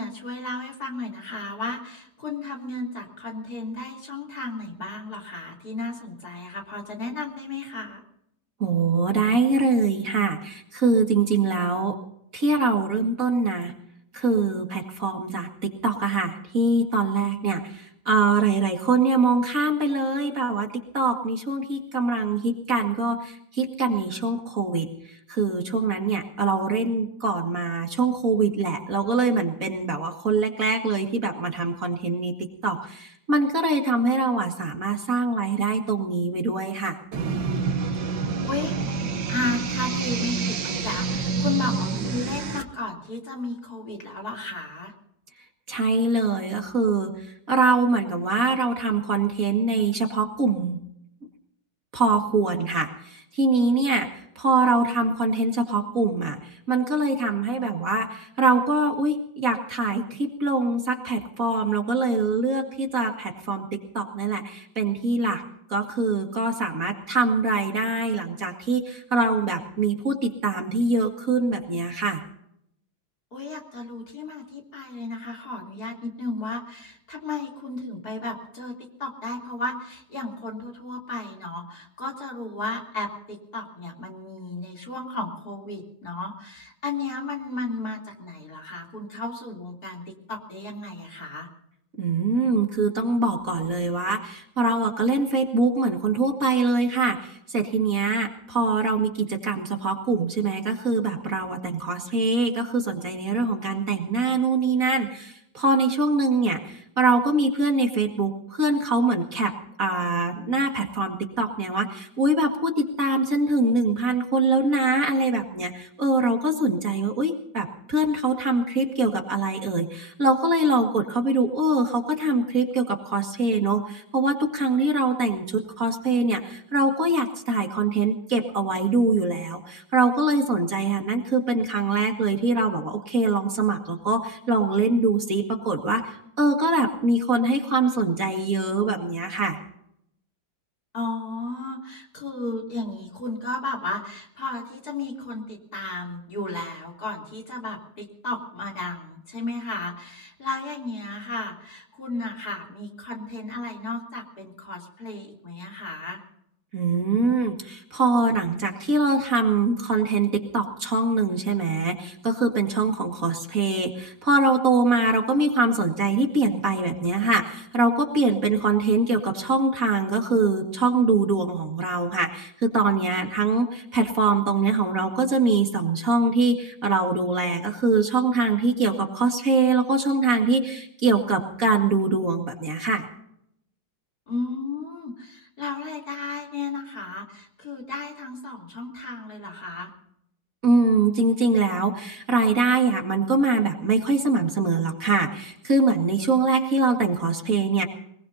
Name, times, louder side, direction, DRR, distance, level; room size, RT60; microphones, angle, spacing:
voice 1, 0.0-8.0 37.9-38.7 39.3-44.9 73.3-91.5 140.9-156.2 184.3-189.9, left 3 dB, 55° left, 0 dB, 3.8 m, -33 dB
voice 2, 8.6-11.9 12.3-13.7 14.1-20.7 20.9-24.9 25.3-32.3 32.6-37.0 45.7-47.1 47.5-50.8 51.9-56.4 56.7-65.4 65.7-72.2 92.0-109.5 109.8-139.6 156.7-183.1 190.6-197.9, right 3 dB, 45° right, 3 dB, 2.4 m, -23 dB
sound 1, 37.1-42.6, right 4 dB, 80° right, 1.9 m, -27 dB
23.0 x 21.0 x 2.8 m, 0.73 s
omnidirectional pair, 2.0 m